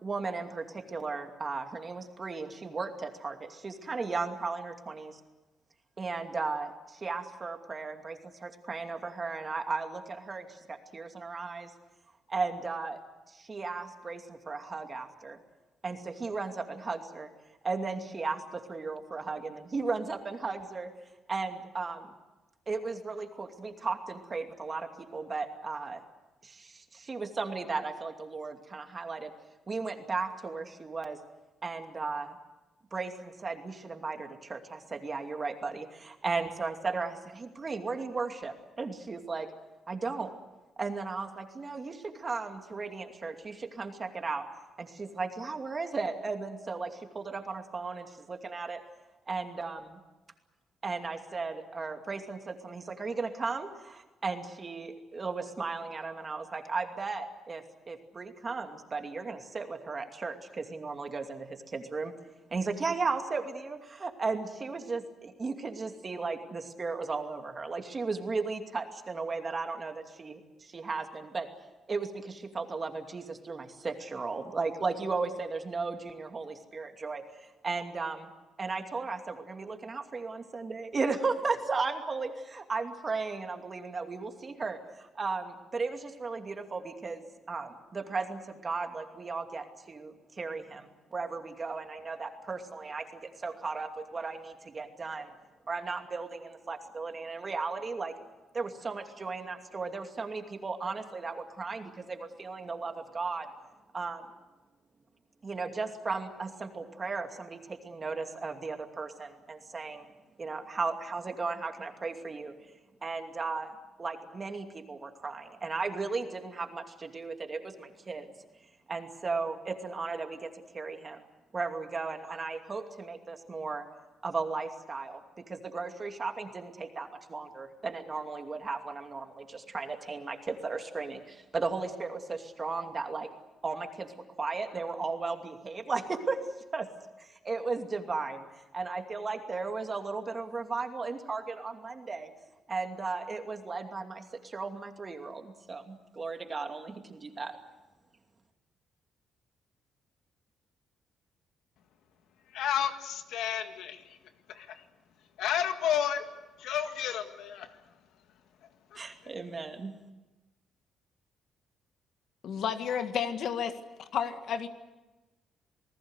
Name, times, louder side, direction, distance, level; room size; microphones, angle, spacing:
voice 1, 0.0-5.2 6.0-11.7 12.3-13.0 13.3-15.4 15.8-17.3 17.6-20.9 21.3-22.1 22.7-26.0 26.4-29.3 29.7-31.2 31.6-32.3 32.9-39.5 39.9-40.3 40.8-44.5 44.8-48.8 49.3-50.0 50.8-62.1 62.5-71.5 71.9-78.3 78.6-95.3 95.7-98.1 98.5-103.5 103.9-104.3 105.4-110.1 110.4-112.7 113.0-113.7 114.0-118.3 118.9-121.3 121.5-123.8 124.2-133.3 133.6-136.4 136.7-136.9 137.2-138.4 138.7-142.3 142.7-147.6 158.9-159.9, right 4 dB, 30° right, 2.5 m, -36 dB
voice 2, 152.5-154.0 154.6-154.7 155.4-156.2 156.6-157.7, left 9 dB, 85° left, 1.9 m, -31 dB
voice 3, 162.4-163.7 164.1-164.7, left 8 dB, 65° left, 1.8 m, -31 dB
28.5 x 19.0 x 8.1 m
cardioid pair, 120°, 0 cm